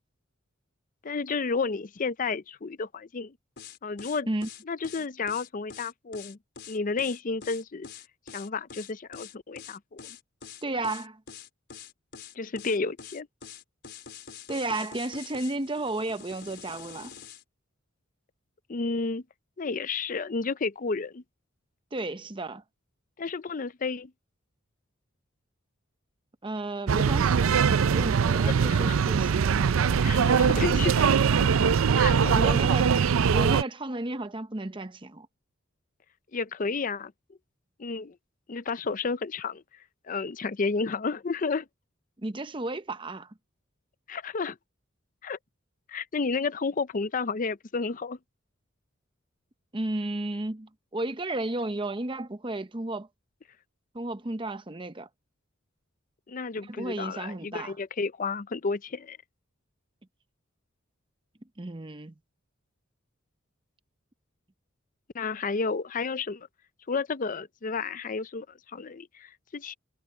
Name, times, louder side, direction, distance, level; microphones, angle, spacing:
voice 1, 1.0-3.3 3.8-4.3 4.7-6.4 6.7-7.9 8.3-10.2 12.4-13.3 18.7-19.2 19.6-21.2 23.2-24.1 28.4-29.0 30.0-31.1 31.4-31.5 31.9-32.6 33.0-33.1 36.3-37.1 37.8-38.2 38.5-39.6 40.1-41.7 44.1-44.6 45.2-45.4 45.9-48.2 56.3-59.2 65.1-66.5 66.9-69.7, left 4 dB, 40° left, 0.5 m, -31 dB
sound 1, 3.6-17.4, left 7 dB, 55° left, 4.7 m, -45 dB
voice 2, 10.6-11.2 14.5-17.1 21.9-22.6 26.4-27.6 27.9-29.4 32.3-32.9 33.3-35.3 42.2-43.3 49.7-53.1 53.9-55.1 56.7-57.7 61.6-62.1, right 2 dB, 25° right, 0.8 m, -33 dB
sound 2, 26.9-33.6, right 6 dB, 85° right, 0.5 m, -22 dB
head